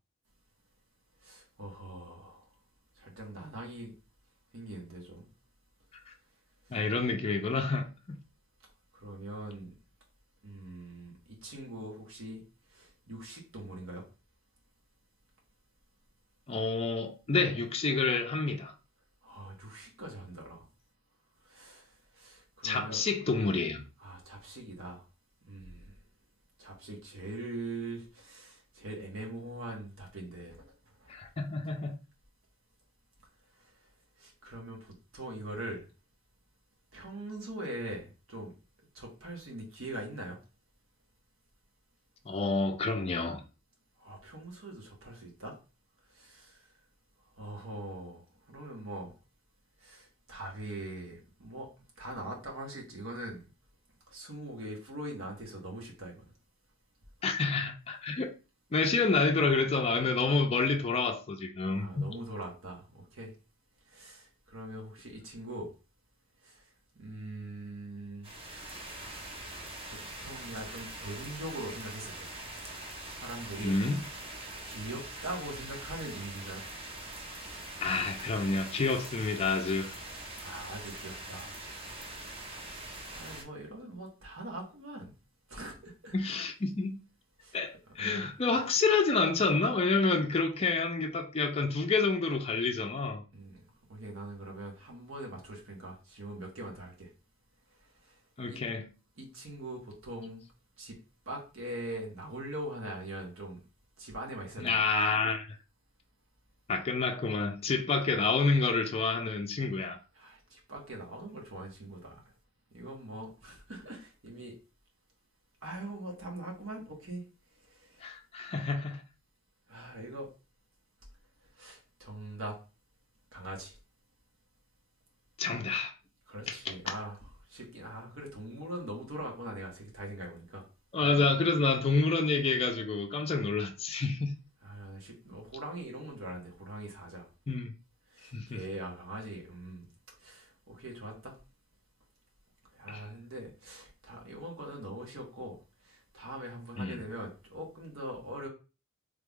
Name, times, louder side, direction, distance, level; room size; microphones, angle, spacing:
voice 1, 1.2-2.4 3.0-3.9 4.5-5.3 9.0-9.7 10.4-11.1 11.4-12.4 13.1-14.0 19.2-20.6 21.5-21.8 22.2-23.0 24.0-25.0 25.5-25.8 26.6-30.6 34.4-34.8 35.1-35.8 36.9-38.5 38.9-40.4 44.0-45.5 47.4-48.2 48.5-49.1 49.9-50.0 50.3-51.7 52.0-53.4 54.1-56.1 61.8-63.3 63.9-64.2 64.5-65.7 67.0-68.3 70.2-72.3 73.2-73.7 74.6-76.6 80.4-81.6 83.1-85.1 85.5-86.1 87.4-87.5 88.0-88.3 93.3-93.6 93.9-97.1 98.5-98.6 99.2-100.4 100.8-100.9 101.3-103.6 104.0-104.8 110.2-112.1 112.7-114.5 115.6-117.2 119.7-120.3 121.6-122.5 123.3-123.7 126.3-127.2 127.5-130.6 134.6-137.2 138.2-139.8 140.2-141.3 142.8-145.5 146.1-148.5, right 1 dB, 80° right, 1.3 m, -42 dB
voice 2, 6.7-7.9 16.5-18.7 22.6-23.8 31.1-32.0 42.3-43.4 57.2-58.3 58.7-62.1 73.6-74.0 77.8-79.9 86.1-87.0 87.5-93.2 98.4-98.9 104.6-105.5 106.7-110.0 118.0-119.0 125.4-125.9 126.5-126.7 130.9-134.4 137.5-137.7 138.3-138.6 142.9-143.0 146.8-147.0, left 4 dB, 30° left, 0.4 m, -29 dB
sound 1, 68.2-83.4, right 2 dB, 30° right, 0.7 m, -43 dB
3.4 x 2.3 x 3.5 m
head